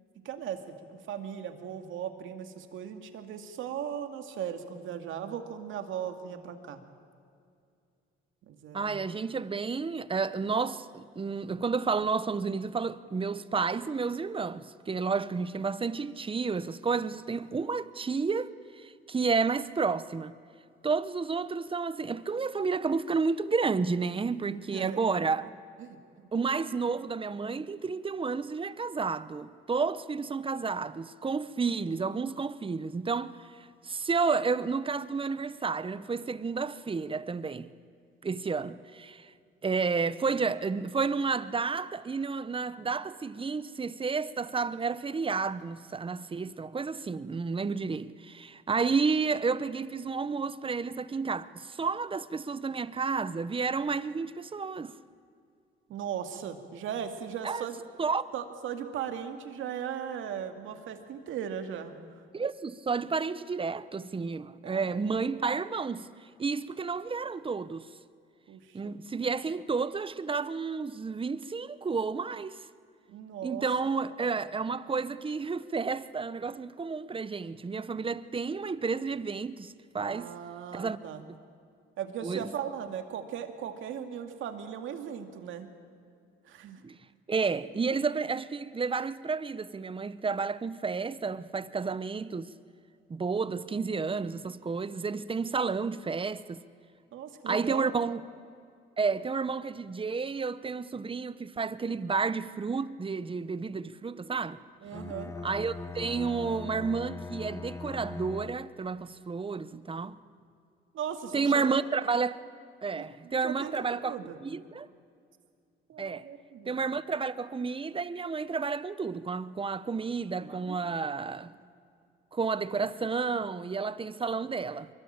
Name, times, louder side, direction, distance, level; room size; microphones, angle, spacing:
voice 1, 0.2-0.6 0.9-6.8 8.4-9.0 24.5-25.0 25.8-26.3 55.9-57.8 58.3-62.2 64.6-65.1 68.5-69.0 73.1-73.6 80.0-81.3 82.0-85.7 86.4-86.8 97.1-97.9 104.8-105.3 110.9-111.6 113.0-113.7 114.1-114.4 115.9-116.8 120.7-120.8, right 9 dB, 80° right, 2.3 m, -38 dB
voice 2, 8.7-20.4 20.8-25.5 26.3-37.7 38.2-39.3 39.6-54.9 57.4-57.7 58.0-58.3 62.3-66.1 66.4-67.9 68.7-72.6 73.4-80.3 80.7-81.0 82.2-82.5 86.8-87.0 87.3-92.5 93.1-96.6 97.5-98.2 99.0-104.6 105.4-110.2 111.3-112.4 112.8-114.9 116.0-116.3 116.7-121.6 122.3-124.9, right 4 dB, 25° right, 0.9 m, -31 dB
Bowed string instrument, 104.9-108.9, left 3 dB, 15° left, 0.8 m, -40 dB
24.5 x 23.0 x 8.9 m
cardioid pair, 90°, 20 cm